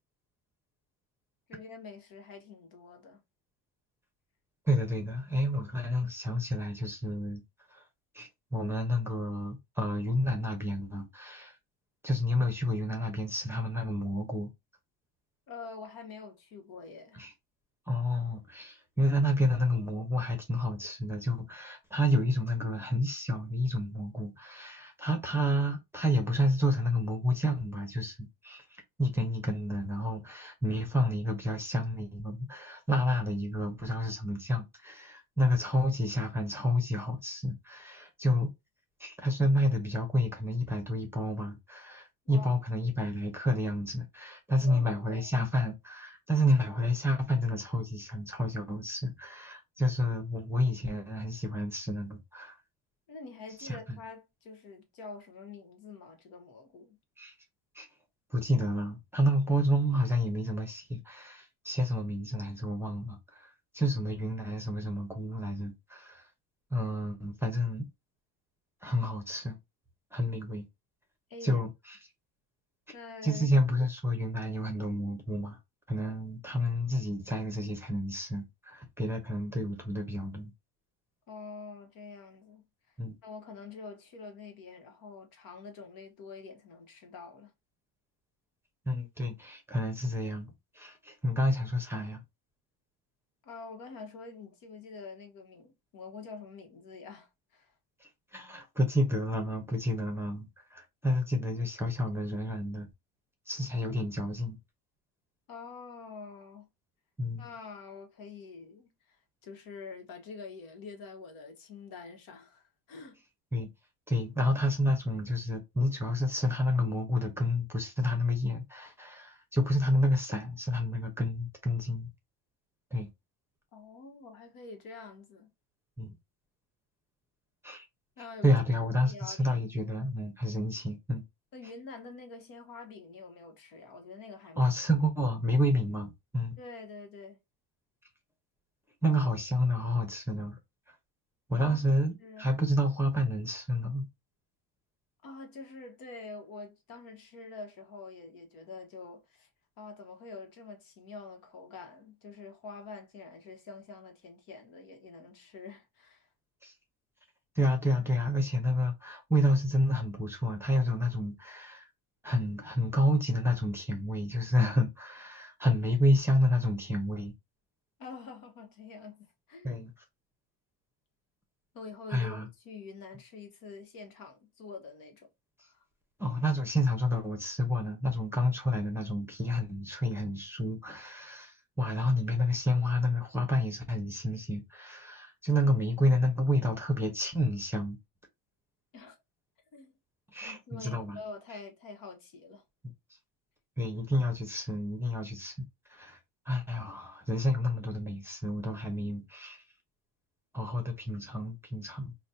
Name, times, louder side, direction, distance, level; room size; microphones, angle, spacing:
voice 1, 1.5-3.2 15.5-17.2 42.2-42.6 44.6-45.3 53.1-57.0 71.3-71.6 72.9-73.5 81.3-82.6 83.2-87.5 93.4-97.7 105.5-106.7 107.4-109.2 109.4-113.2 123.7-125.5 128.2-128.5 129.0-129.6 131.5-134.7 136.6-137.4 141.5-142.5 145.2-149.5 149.8-156.3 168.0-169.8 171.7-175.3 175.6-175.8 188.9-189.1 189.7-190.0 190.4-192.6, left 4 dB, 60° left, 1.2 m, -46 dB
voice 2, 4.7-7.4 7.7-7.8 8.1-11.6 12.0-14.5 17.1-17.3 17.9-38.5 39.0-52.6 53.6-54.0 57.2-57.3 57.7-57.9 58.3-66.3 66.7-67.9 68.8-69.6 70.1-70.7 71.4-72.0 73.2-75.6 75.9-80.5 83.0-83.2 88.9-92.2 98.0-102.9 103.5-104.6 107.2-107.4 113.5-113.7 114.1-122.1 122.9-123.1 126.0-126.2 127.6-127.8 128.4-131.2 134.6-136.5 139.0-140.6 141.5-144.1 156.6-156.7 157.5-161.9 162.2-167.3 169.6-169.9 172.1-172.5 176.2-188.0 190.3-191.2 193.8-195.5 195.9-196.2 196.5-199.6 200.5-202.1, left 1 dB, 5° right, 0.8 m, -30 dB
4.0 x 2.3 x 2.6 m
cardioid pair, 115°, 38 cm